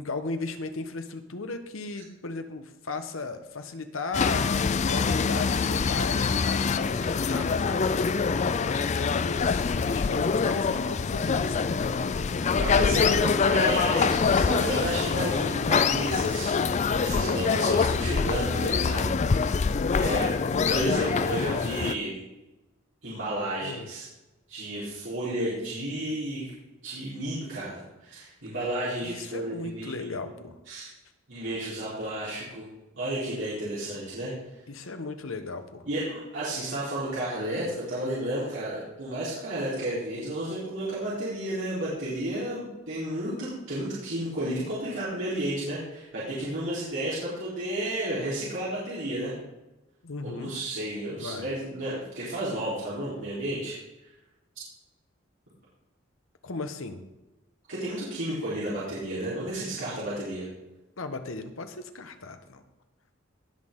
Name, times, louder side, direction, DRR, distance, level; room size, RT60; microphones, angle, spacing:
voice 1, 0.0-7.9 8.6-12.1 12.9-13.2 23.6-23.9 29.0-30.6 34.7-35.8 50.0-50.5 51.1-51.5 56.4-57.0 61.0-62.6, left 3 dB, 85° left, 8 dB, 1.1 m, -36 dB
sound 1, 4.1-21.9, left 5 dB, 35° left, 0.4 m, -25 dB
voice 2, 12.6-20.3 20.7-22.1 23.0-24.1 24.5-26.5 26.8-30.1 30.7-30.9 31.3-32.7 33.0-34.3 35.9-49.3 50.2-53.8 57.7-60.5, right 1 dB, 65° right, -10 dB, 4.0 m, -32 dB
18.5 x 6.4 x 3.8 m, 1.0 s
head